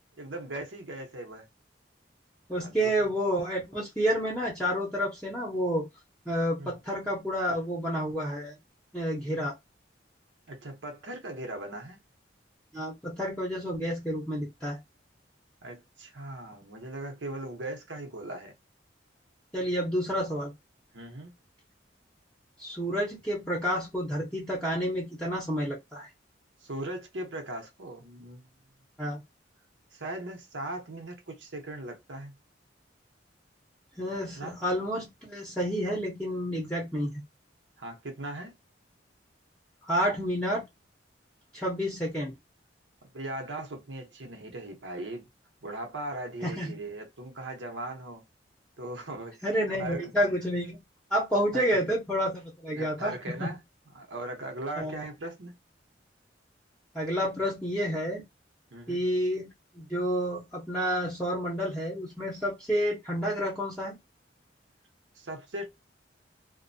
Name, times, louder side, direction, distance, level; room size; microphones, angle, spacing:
voice 1, 0.2-1.5 2.6-2.9 6.6-6.8 10.5-12.0 15.6-18.5 20.9-21.3 26.6-28.5 29.9-32.3 34.4-34.6 37.8-38.6 43.0-45.3 45.6-48.2 48.8-49.4 49.8-50.4 51.5-51.9 52.7-53.6 53.9-55.5 58.7-59.0 65.2-65.7, right 1 dB, 85° right, 0.9 m, -39 dB
voice 2, 2.5-5.8 6.3-8.5 8.9-9.5 12.7-14.8 19.5-20.5 22.6-26.1 29.0-29.2 34.0-37.2 39.8-40.6 41.5-42.3 46.4-46.7 49.4-50.8 51.1-53.5 54.8-55.0 56.9-58.2 58.9-64.0, equal, 5° left, 0.8 m, -29 dB
2.6 x 2.2 x 2.6 m
head